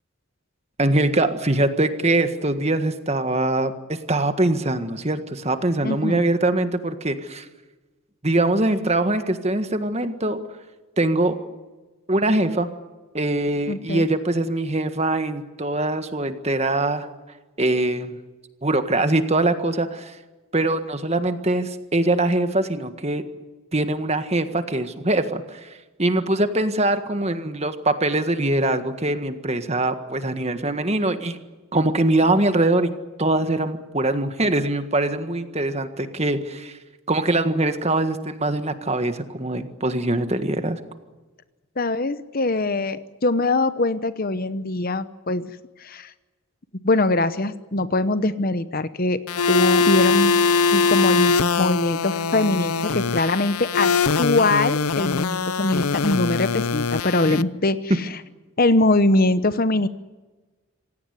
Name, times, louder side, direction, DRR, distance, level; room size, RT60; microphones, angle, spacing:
voice 1, 0.8-3.7 4.1-7.4 8.2-10.4 11.0-11.4 12.1-12.7 13.1-17.1 17.6-18.2 18.6-20.1 20.5-23.2 23.7-25.7 26.0-31.4 31.7-32.9 33.2-36.8 37.1-40.8, right 2 dB, 30° right, 9 dB, 1.7 m, -22 dB
voice 2, 5.8-6.2 13.7-14.1 41.8-46.1 46.8-49.2 49.5-50.4 50.7-53.9 54.2-58.2 58.6-59.9, left 2 dB, 40° left, 13 dB, 0.9 m, -22 dB
sound 1, 49.3-57.4, left 4 dB, 85° left, 0.7 m, -22 dB
26.5 x 17.5 x 9.5 m, 1.2 s
head